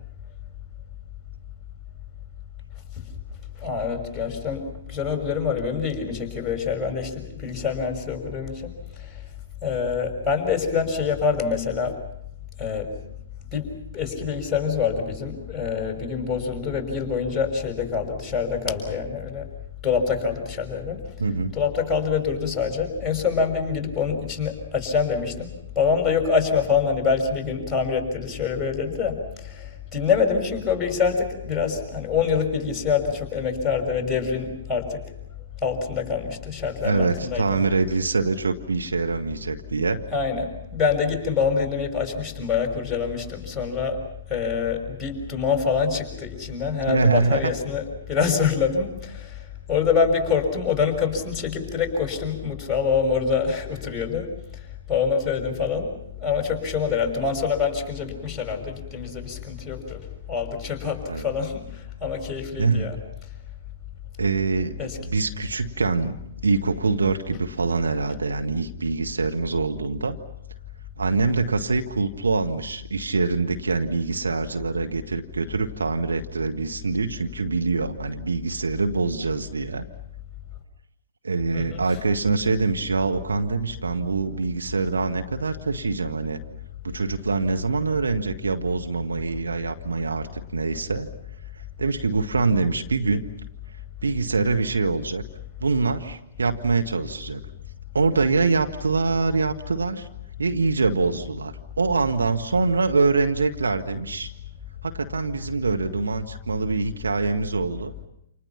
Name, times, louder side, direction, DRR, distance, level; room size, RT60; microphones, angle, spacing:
voice 1, 3.6-9.2 9.6-12.0 12.6-12.9 13.5-19.5 19.8-21.0 21.5-35.0 35.6-37.6 40.1-44.0 44.3-55.9 56.2-63.0 64.8-65.0 81.5-81.8, left 6 dB, 10° left, 3 dB, 5.9 m, -25 dB
voice 2, 21.2-21.5 36.8-40.0 46.9-47.5 61.1-61.3 62.6-62.9 64.2-66.2 66.4-70.2 71.0-79.9 81.2-86.4 86.8-91.1 91.8-93.3 94.0-95.2 95.6-97.4 97.9-100.1 100.4-104.3 104.8-107.9, right 4 dB, 75° right, 6 dB, 1.6 m, -24 dB
29.0 x 28.0 x 5.8 m, 0.76 s
figure-of-eight pair, 120°, 0 cm